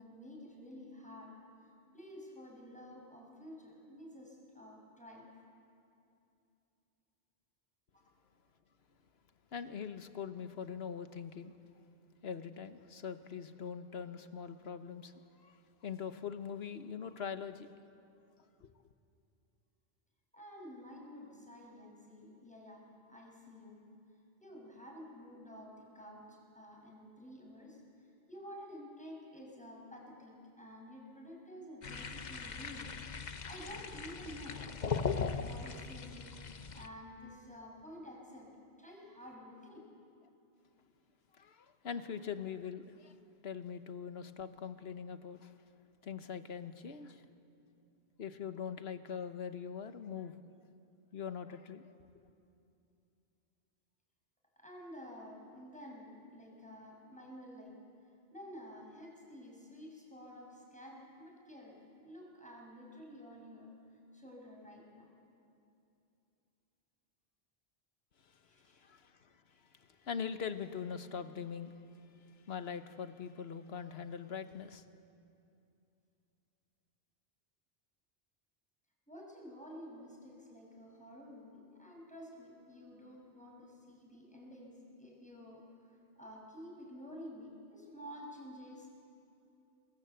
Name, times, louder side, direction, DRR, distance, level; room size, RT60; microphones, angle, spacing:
voice 1, 0.0-5.3 20.3-23.8 24.4-36.3 36.7-39.9 54.6-57.8 58.3-65.1 68.5-68.7 79.1-85.7 86.2-88.9, equal, 5° left, -1 dB, 5.8 m, -51 dB
voice 2, 9.5-11.5 12.2-17.7 18.6-18.7 41.4-43.1 43.4-45.5 46.0-47.3 48.2-50.4 51.1-51.9 68.2-71.7 72.0-74.8, left 7 dB, 75° left, 10 dB, 1.3 m, -43 dB
sound 1, 31.8-36.9, left 5 dB, 45° left, 1.0 m, -39 dB
27.0 x 21.0 x 8.0 m, 2.7 s
omnidirectional pair, 1.1 m